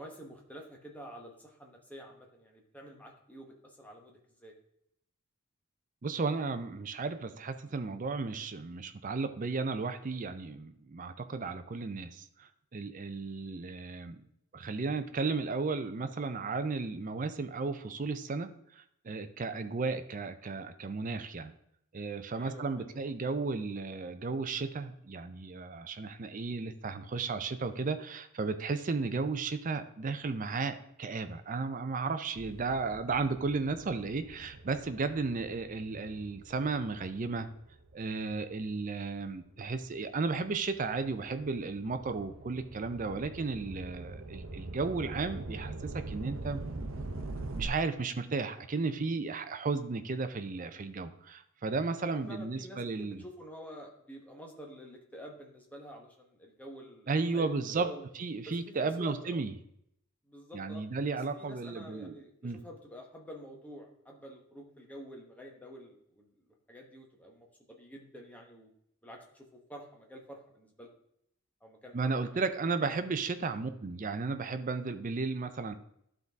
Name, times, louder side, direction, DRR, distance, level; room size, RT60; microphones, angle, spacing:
voice 1, 0.0-4.5 22.3-23.1 52.1-58.0 58.5-59.5 60.2-60.8 61.1-68.7 69.0-70.9 71.6-72.4, equal, 5° left, 1 dB, 1.0 m, -49 dB
voice 2, 6.0-14.2 14.5-21.5 21.9-37.5 37.9-46.6 47.5-53.2 57.1-57.9 58.1-59.5 60.5-62.2 62.4-62.6 71.9-75.7, right 4 dB, 35° right, 9 dB, 0.4 m, -34 dB
sound 1, 32.4-39.1 39.7-47.7, right 2 dB, 60° right, 0.8 m, -44 dB
11.5 x 4.0 x 3.5 m, 0.74 s
head